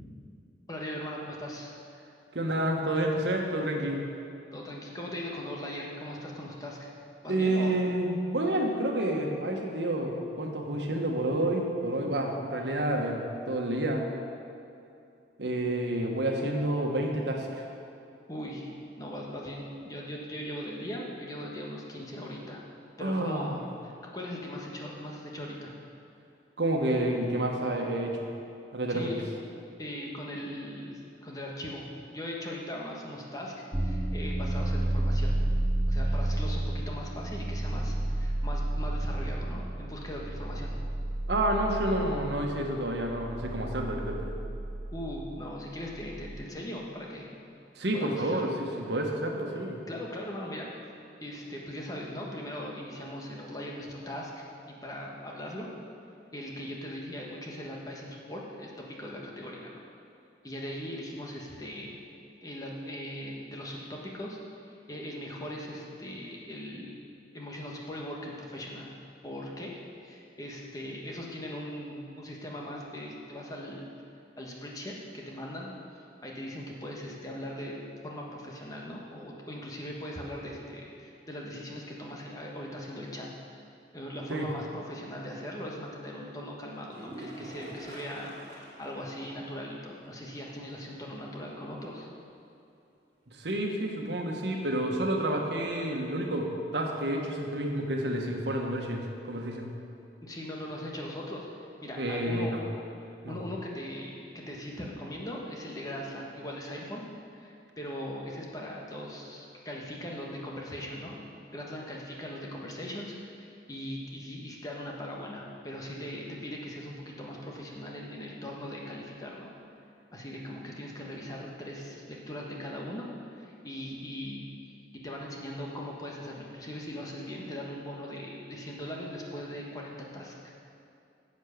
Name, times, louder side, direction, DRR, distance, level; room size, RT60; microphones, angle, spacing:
voice 1, 0.7-1.7 4.5-6.9 7.2-7.7 18.3-22.6 23.0-25.7 28.9-29.3 29.8-35.4 35.9-40.7 44.9-47.3 47.9-48.5 49.9-50.9 51.2-55.7 56.3-59.8 60.4-62.0 62.4-67.0 67.3-68.9 69.2-73.9 74.4-77.7 78.0-83.6 83.9-92.1 100.2-102.7 103.1-107.0 107.4-111.2 111.5-119.5 120.1-124.5 125.0-130.5, left 1 dB, 20° left, -2 dB, 1.4 m, -40 dB
voice 2, 2.3-4.0 7.3-14.0 15.4-17.7 23.0-23.6 26.6-28.3 28.7-29.2 41.3-44.3 47.8-49.8 84.3-84.5 93.4-99.7 102.0-102.6 103.2-103.4, right 1 dB, 85° right, 1 dB, 1.4 m, -29 dB
sound 1, 33.7-46.5, right 1 dB, 15° right, 0.7 m, -31 dB
sound 2, 86.9-89.1 89.5-89.6 90.0-90.1 93.9-94.0, right 1 dB, 70° right, 2.0 m, -44 dB
11.0 x 7.3 x 6.7 m, 2.6 s
head